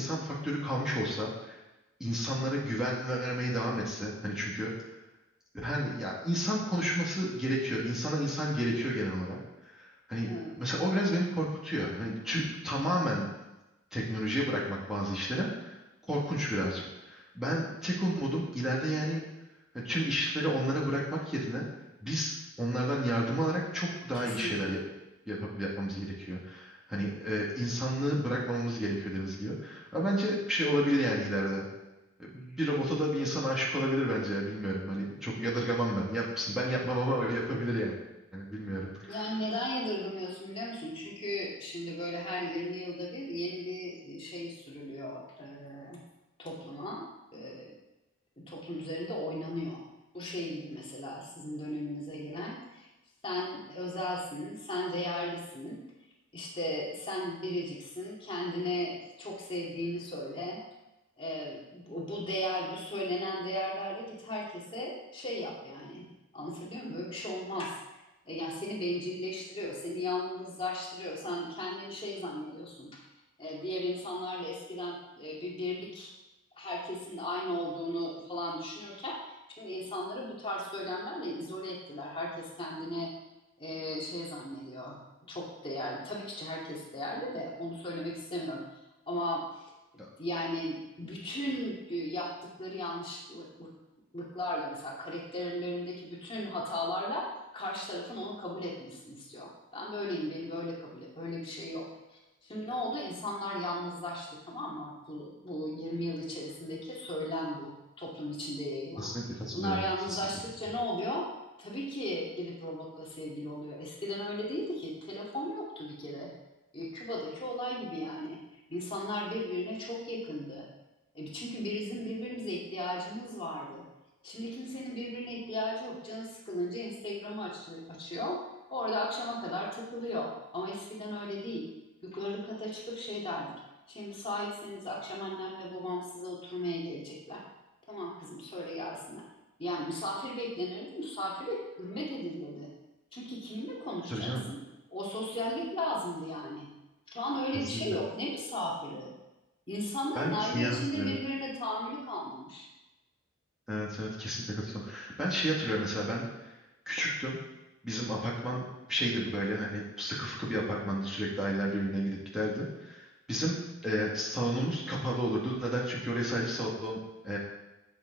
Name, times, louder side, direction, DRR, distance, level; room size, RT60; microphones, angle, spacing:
voice 1, 0.0-1.6 2.0-4.7 5.6-9.4 9.7-13.3 13.9-15.7 16.1-19.2 19.7-21.6 22.0-22.3 22.6-24.8 25.3-31.7 32.2-38.0 38.3-39.3 90.0-90.1 109.0-109.8 110.1-110.2 144.1-144.4 147.7-148.0 150.2-151.2 153.7-156.3 156.9-157.4 157.8-167.0 167.2-167.4, equal, 5° right, -6 dB, 2.1 m, -32 dB
voice 2, 24.1-24.8 39.1-46.0 46.4-47.7 48.4-49.8 50.1-52.9 53.2-55.8 56.3-60.6 61.2-66.1 66.3-67.8 68.3-73.0 73.4-76.1 76.6-83.1 83.6-85.0 85.3-88.6 89.1-89.7 90.2-92.3 92.6-93.7 94.1-97.3 97.5-109.1 109.5-111.3 111.6-116.3 116.7-118.4 118.7-120.7 121.1-123.8 124.2-128.4 128.7-131.7 132.0-133.6 133.9-137.4 137.9-139.2 139.6-142.7 143.1-144.6 144.9-146.7 147.1-149.1 149.7-152.7, left 1 dB, 25° left, -3 dB, 2.3 m, -36 dB
13.0 x 8.0 x 3.9 m, 0.99 s
head